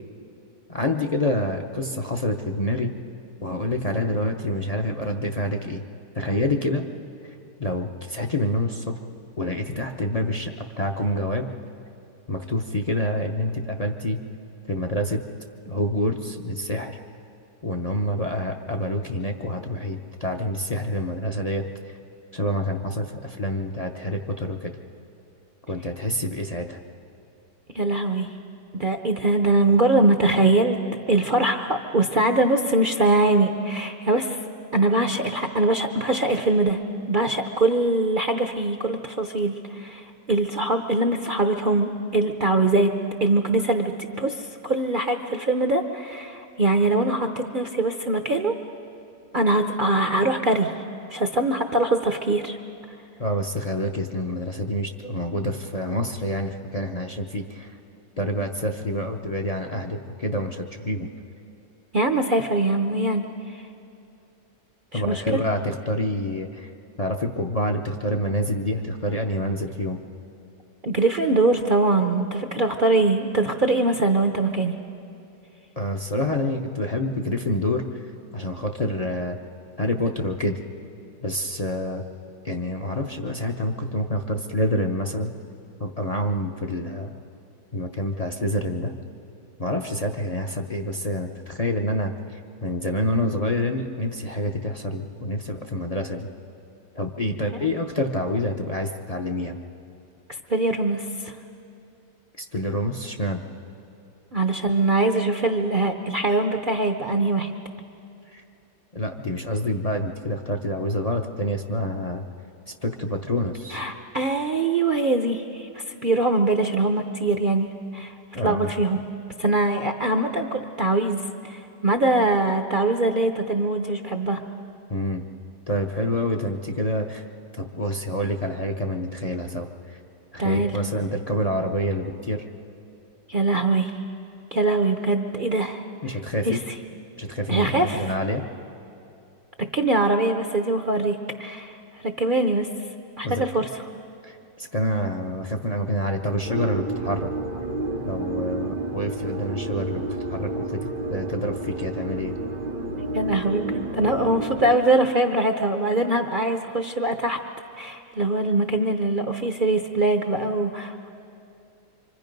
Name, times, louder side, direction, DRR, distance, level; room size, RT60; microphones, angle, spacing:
voice 1, 0.7-2.9 3.4-5.8 6.1-6.8 7.2-9.0 9.4-11.5 12.3-14.2 14.7-15.2 15.6-16.9 17.6-21.6 22.3-24.7 25.7-26.8 53.2-57.8 58.2-61.1 64.9-66.7 67.0-70.0 75.8-79.4 79.8-80.6 81.2-82.0 82.4-85.3 85.8-87.1 87.7-88.9 89.6-96.3 96.9-99.6 102.4-103.4 108.3-108.4 108.9-112.2 112.8-113.8 118.3-118.7 124.9-125.2 125.7-127.3 127.5-130.0 130.3-132.4 136.0-136.6 137.2-138.4 143.2-143.7 144.2-147.3 148.0-152.3, left 1 dB, 45° left, 3 dB, 0.5 m, -27 dB
voice 2, 27.7-28.3 28.7-30.8 31.1-34.4 34.7-36.8 37.1-42.9 43.2-48.5 49.3-50.7 51.1-52.6 61.9-63.7 64.9-65.4 70.8-74.8 97.5-97.7 100.5-101.4 104.3-107.5 113.7-118.1 118.4-119.0 119.4-124.4 130.4-130.7 133.3-133.9 134.5-135.8 136.1-136.2 136.4-136.6 137.5-138.1 139.6-141.8 142.0-142.7 143.2-143.8 153.1-157.4 157.8-161.1, right 2 dB, 50° right, 5 dB, 0.6 m, -22 dB
sound 1, 146.4-154.8, right 2 dB, 85° right, 2.1 m, -30 dB
26.0 x 25.0 x 5.3 m, 2.7 s
omnidirectional pair, 1.8 m